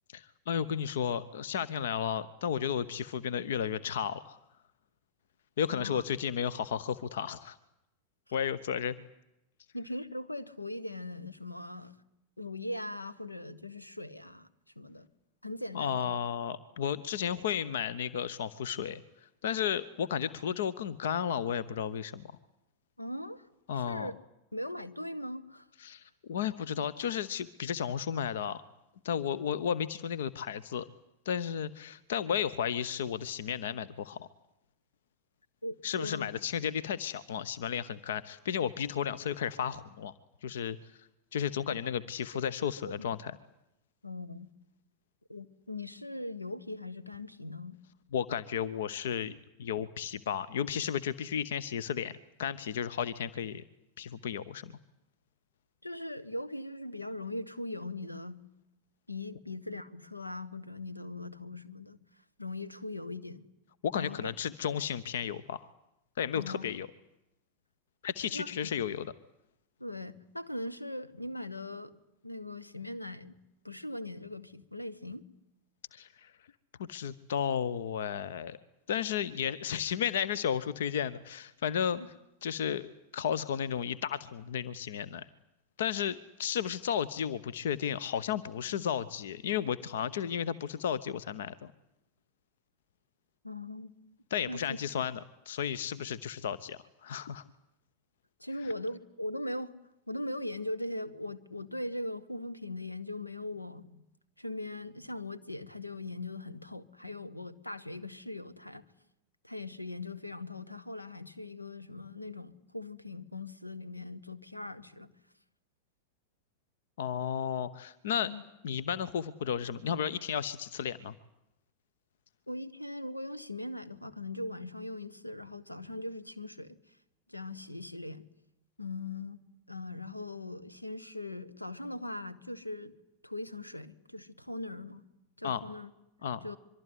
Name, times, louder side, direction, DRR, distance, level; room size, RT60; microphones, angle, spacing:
voice 1, 0.1-4.4 5.6-7.6 8.3-9.0 15.7-19.0 19.4-22.2 23.7-24.1 25.8-28.6 29.0-30.9 31.3-34.3 35.8-40.1 40.4-43.4 48.1-52.1 52.4-53.6 54.0-54.7 63.8-65.7 66.2-66.9 68.0-69.1 75.9-76.3 76.9-78.6 78.9-82.0 82.4-85.3 85.8-91.7 94.3-97.4 98.6-98.7 117.0-118.3 118.6-121.1 135.4-135.6 136.2-136.4, left 8 dB, 60° left, 19 dB, 1.0 m, -33 dB
voice 2, 5.7-6.0 9.7-11.9 12.4-14.5 14.8-15.1 15.4-16.0 23.0-23.5 23.7-24.2 24.5-25.7 35.6-36.3 41.7-41.8 43.0-43.1 44.0-44.5 45.3-47.8 55.8-58.4 59.1-62.0 62.4-63.4 64.0-64.3 66.3-66.7 68.3-68.5 69.8-71.9 72.2-73.3 73.6-75.2 82.0-82.1 93.4-93.9 94.5-94.8 98.4-99.7 100.1-104.0 104.4-108.8 109.4-115.1 118.2-118.4 122.5-126.8 127.3-128.3 128.8-129.4 129.7-132.9 133.2-135.0 135.4-135.9 136.4-136.6, left 2 dB, 85° left, 15 dB, 1.3 m, -40 dB
24.5 x 24.0 x 9.7 m, 0.86 s
figure-of-eight pair, 90°, 0 cm